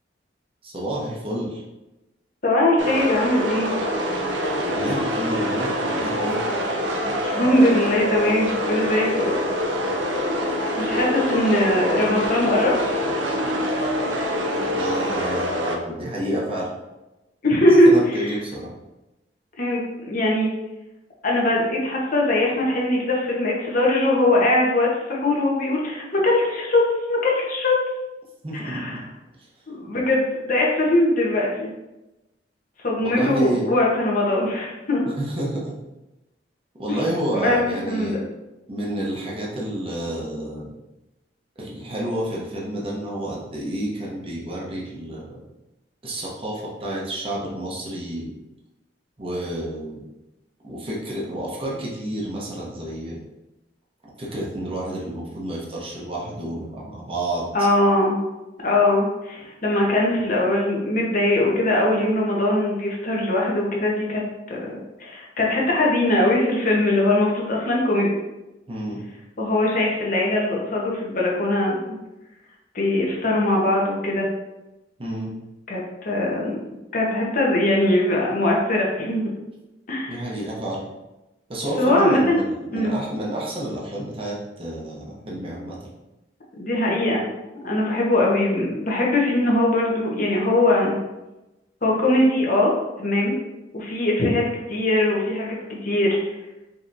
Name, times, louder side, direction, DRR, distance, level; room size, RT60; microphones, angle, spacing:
voice 1, 0.6-1.6 4.7-6.5 14.7-16.7 17.8-18.7 28.4-29.0 29.4-29.5 33.0-33.7 35.2-35.7 36.8-38.2 38.7-40.7 41.6-45.4 46.0-48.3 49.2-50.0 50.6-53.2 54.2-57.5 68.7-69.0 75.0-75.3 80.1-80.8 81.5-85.9, right 1 dB, 30° right, -4 dB, 0.8 m, -30 dB
voice 2, 2.4-3.7 7.2-9.4 10.8-12.7 17.4-18.3 19.6-20.5 21.2-26.8 27.1-27.8 28.5-29.0 29.7-31.7 32.8-35.0 37.3-38.2 57.5-58.2 58.6-64.2 64.5-64.6 65.0-68.2 69.4-71.8 72.7-74.3 75.7-76.5 76.9-79.3 79.9-80.2 81.8-82.4 82.7-82.9 86.6-87.2 87.6-90.9 91.8-92.7 93.0-93.3 93.7-94.4 94.7-95.6 95.8-96.2, left 1 dB, 50° left, -3 dB, 1.0 m, -21 dB
sound 1, 2.8-15.8, equal, 80° right, 0.6 m, -25 dB
5.1 x 2.9 x 2.6 m, 1.0 s
head